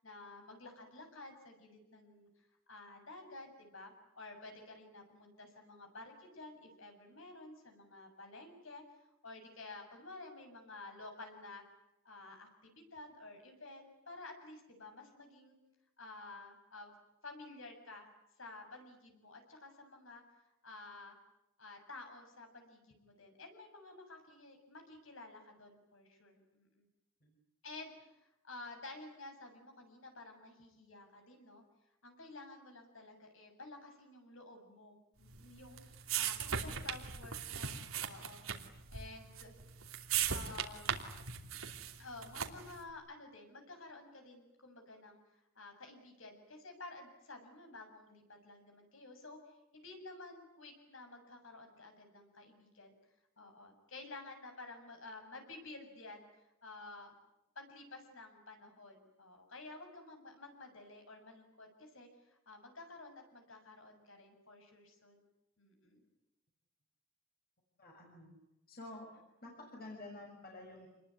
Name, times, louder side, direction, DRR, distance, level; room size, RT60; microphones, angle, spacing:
voice 1, 0.0-8.8 9.2-11.6 12.0-15.6 16.0-16.9 17.2-18.1 18.4-20.2 20.6-21.2 21.6-26.9 27.6-31.6 32.0-38.4 38.9-39.5 40.2-40.9 42.0-52.9 53.4-57.1 57.6-65.3 65.6-66.1, left 2 dB, 70° left, 4 dB, 7.2 m, -52 dB
sound 1, 35.3-42.8, right 8 dB, 80° right, 2.9 m, -39 dB
voice 2, 67.8-68.4 68.7-69.1 69.4-70.9, left 2 dB, 45° left, 0 dB, 6.4 m, -50 dB
28.0 x 21.0 x 9.8 m, 0.90 s
head